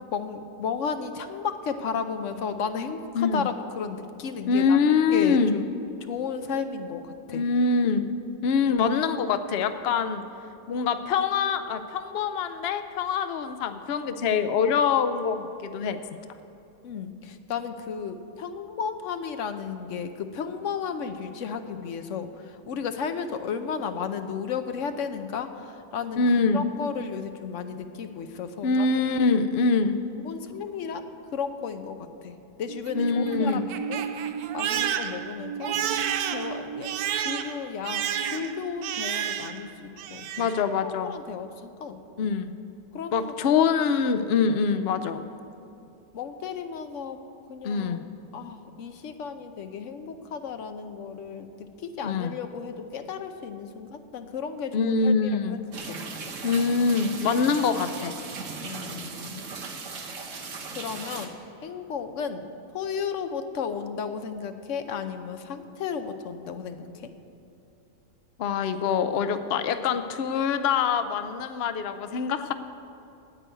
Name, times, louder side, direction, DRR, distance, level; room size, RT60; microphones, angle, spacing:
voice 1, 0.1-4.8 5.1-5.6 6.0-7.4 16.8-26.3 26.5-28.9 30.2-31.1 31.3-33.6 33.9-34.0 34.5-35.8 36.3-40.5 40.8-42.3 42.9-43.6 46.1-47.2 47.5-56.0 58.6-59.4 60.8-67.1, left 6 dB, 60° left, 8 dB, 0.9 m, -34 dB
voice 2, 3.1-3.5 4.5-5.5 7.3-8.1 8.4-10.2 10.7-16.0 26.2-26.6 28.6-30.0 32.9-33.7 40.4-41.1 42.2-42.5 43.1-45.3 47.6-48.0 52.0-52.4 54.7-55.6 56.4-58.2 68.4-72.5, left 5 dB, 85° left, 10 dB, 0.5 m, -24 dB
Crying sobbing, 32.7-39.7 40.0-40.6, right 9 dB, 75° right, 1.1 m, -30 dB
sound 1, 55.7-61.3, right 4 dB, 55° right, 1.3 m, -37 dB
10.0 x 8.2 x 9.0 m, 2.8 s
omnidirectional pair, 1.7 m